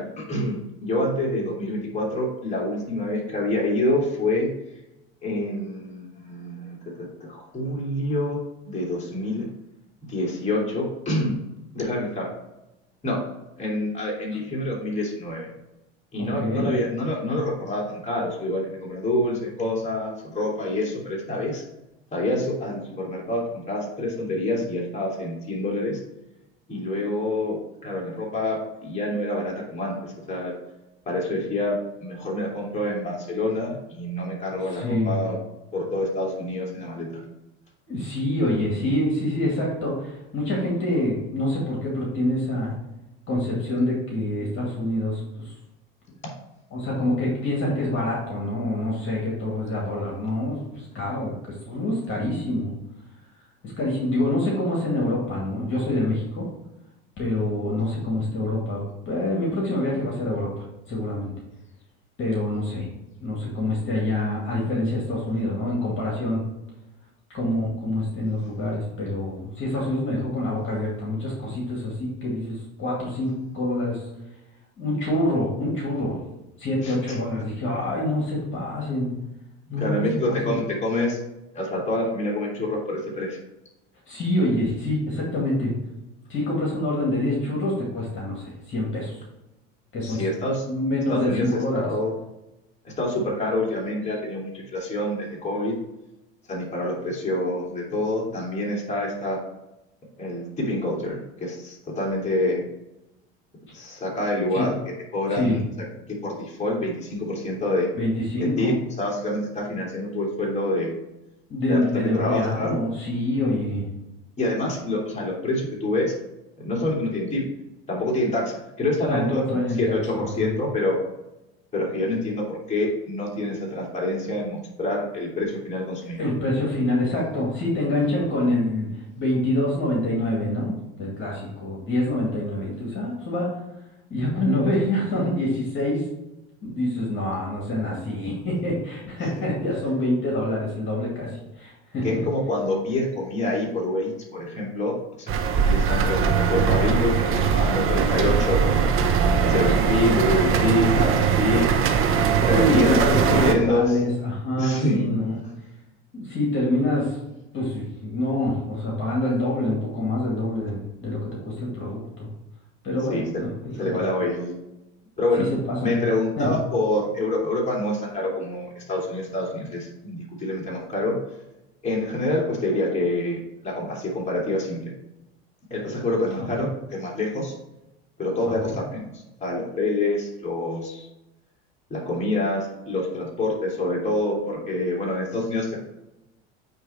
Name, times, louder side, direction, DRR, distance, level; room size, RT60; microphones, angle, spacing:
voice 1, 0.0-4.5 5.2-9.5 10.0-11.4 11.7-12.3 13.0-13.2 13.6-15.5 16.1-21.6 22.1-26.0 26.7-30.5 31.1-35.4 35.7-37.2 46.2-46.3 76.8-77.2 79.8-81.2 81.5-83.4 90.0-90.7 91.1-92.1 92.8-95.7 96.5-99.4 100.2-102.7 103.7-104.7 105.1-105.6 106.2-107.9 108.4-110.9 111.7-112.8 114.4-116.1 116.6-117.4 117.9-121.0 121.7-126.3 139.4-139.5 142.0-145.3 145.6-149.1 149.5-151.8 152.4-154.0 154.6-155.0 163.1-163.4 163.8-164.6 165.2-165.5 165.8-171.2 171.8-174.9 175.7-177.5 178.2-179.1 179.4-181.1 181.9-185.8, left 1 dB, 20° left, -3 dB, 2.6 m, -26 dB
voice 2, 16.4-16.7 34.7-35.2 37.9-42.7 43.3-45.5 46.7-51.4 51.7-52.7 53.8-56.5 57.2-61.3 62.2-62.8 63.2-66.4 67.3-74.0 74.8-76.2 76.6-79.1 79.7-80.6 84.1-85.7 86.3-89.2 89.9-90.2 90.7-91.9 104.5-104.7 105.3-105.6 108.0-108.8 111.5-113.8 119.1-120.5 126.2-133.5 134.1-136.0 136.6-141.3 141.6-142.2 150.1-150.2 152.5-155.4 156.1-157.2 157.5-162.3 162.8-163.5 163.8-164.0 165.4-166.0 166.4-166.6 176.4-176.7 178.5-178.8, left 1 dB, 40° left, -3 dB, 2.3 m, -26 dB
sound 1, 145.3-153.5, right 6 dB, 40° right, 0.9 m, -21 dB
8.8 x 3.4 x 4.3 m, 0.93 s
hypercardioid pair, 90°, 31 cm